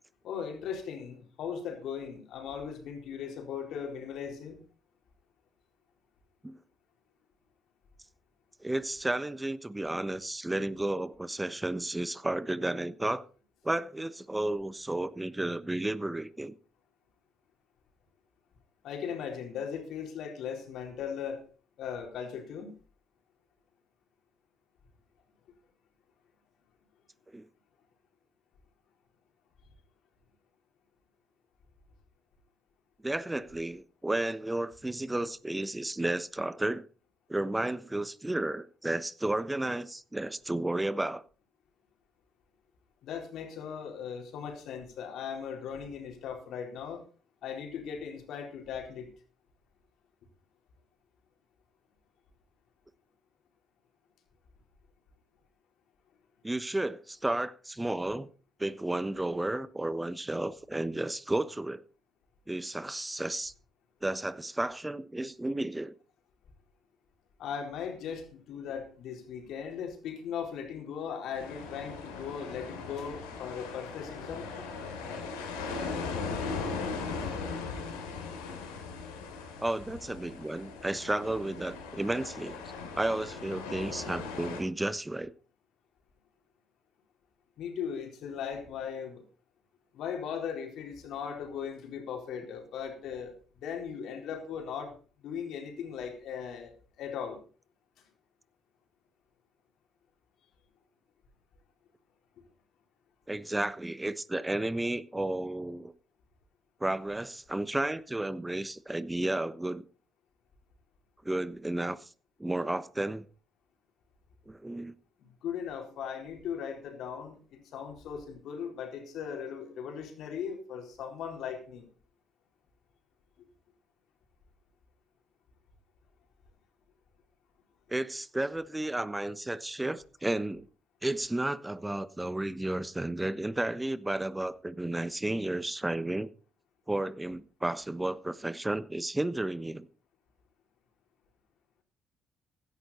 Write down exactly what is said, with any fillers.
Oh, interesting. How's that going? I'm always been curious about uh, minimalism. It's challenging to be honest. Letting go of possessions is harder than I thought, but it's also incredibly liberating. I can imagine. Does it feels like less mental uh, uh, culture too? Definitely, when your physical space is less cluttered, your mind feels clearer, less to organize, less to worry about. That makes so, uh, so much sense. I am uh, drowning in stuff right now. I need to get inspired to tackle it. You should start small, pick one drawer or one shelf and just go through it. The success, the satisfaction is immediate. I might just do that this weekend. Speaking of letting go, I've been trying to go let it go for the perfectionism. Oh, that's a big one. I struggle with that immensely. I always feel things have to be just right. Me too. It's like why why bother if it is not going to be perfect? But uh, then you end up not doing anything like uh, at all. Exactly. It's the enemy of progress. I'm trying to embrace the idea of good, good enough more often. Good enough. I need to write that down. It sounds so simple, but it's a re- revolutionary for someone like me. It's definitely a mindset shift, and it's not about lowering your standard entirely, but about recognizing your striving for impossible perfection is hindering you.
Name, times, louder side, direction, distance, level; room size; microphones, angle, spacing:
voice 1, 0.2-4.6 18.8-21.4 21.8-22.7 43.0-47.0 47.4-49.1 67.4-74.5 87.6-89.2 89.9-94.9 95.2-96.7 97.0-97.4 115.2-121.9, left 7 dB, 65° left, 4.1 m, -38 dB
voice 2, 8.6-13.3 13.6-16.5 27.3-27.5 33.0-36.9 37.3-41.2 56.4-58.3 58.6-61.8 62.5-63.5 64.0-65.9 79.6-82.6 82.9-85.3 103.3-105.9 106.8-109.8 111.2-112.1 112.4-113.2 114.5-114.9 127.9-130.7 131.0-136.3 136.9-139.9, right 1 dB, 15° right, 1.1 m, -32 dB
sound 1, 71.3-84.6, left 4 dB, 85° left, 3.3 m, -39 dB
16.0 x 11.5 x 4.2 m
hypercardioid pair, 50°, 0 cm